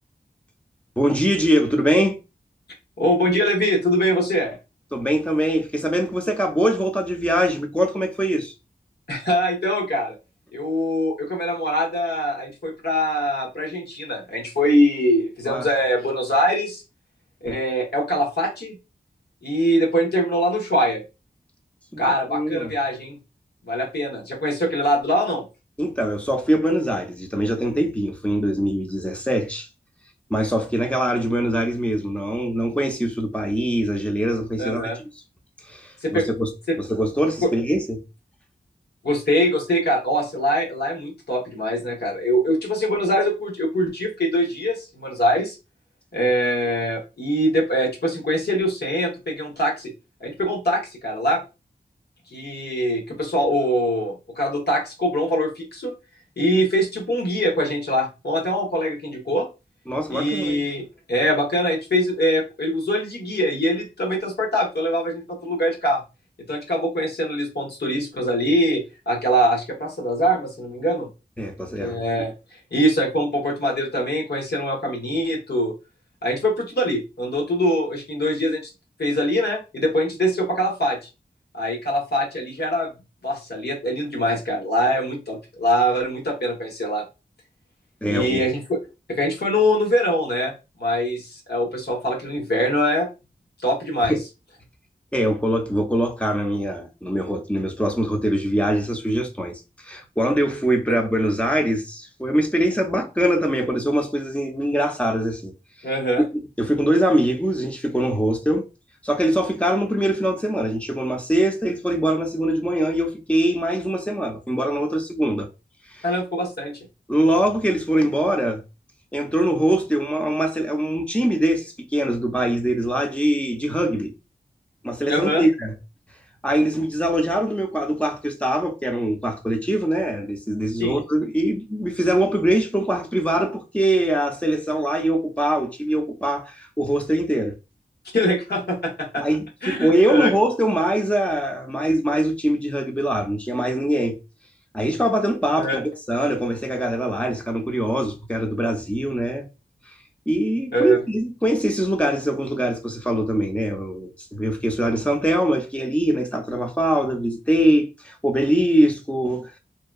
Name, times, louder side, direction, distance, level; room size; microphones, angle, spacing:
voice 1, 1.0-2.2 4.9-8.5 15.5-15.7 21.9-22.7 25.8-29.7 30.3-34.9 35.7-36.5 36.8-38.0 59.9-60.6 71.4-72.0 88.0-88.4 94.1-94.2 95.1-105.5 106.6-108.7 109.0-115.5 115.9-116.0 117.1-118.6 119.1-124.1 124.8-125.7 126.4-137.6 139.2-144.2 144.7-149.4 150.3-159.6, equal, 5° left, 0.6 m, -23 dB
voice 2, 3.0-4.6 9.1-10.2 10.5-16.8 17.4-18.8 19.4-21.0 22.0-23.2 23.7-25.5 34.6-35.0 36.0-36.2 36.7-36.8 37.4-37.5 39.0-45.6 46.1-49.9 50.2-51.4 52.3-55.9 56.4-59.5 60.1-66.0 66.5-71.1 71.8-72.3 72.7-75.7 76.2-78.6 79.0-81.0 81.5-82.9 83.2-87.1 88.1-88.8 89.1-90.5 90.8-93.1 93.6-94.2 105.8-106.2 116.0-116.8 125.1-125.4 130.8-131.0 138.1-139.2 139.6-140.3 145.6-145.8 150.7-151.0, equal, 70° left, 0.8 m, -23 dB
2.7 x 2.2 x 2.2 m
wide cardioid pair, 55°, 17 cm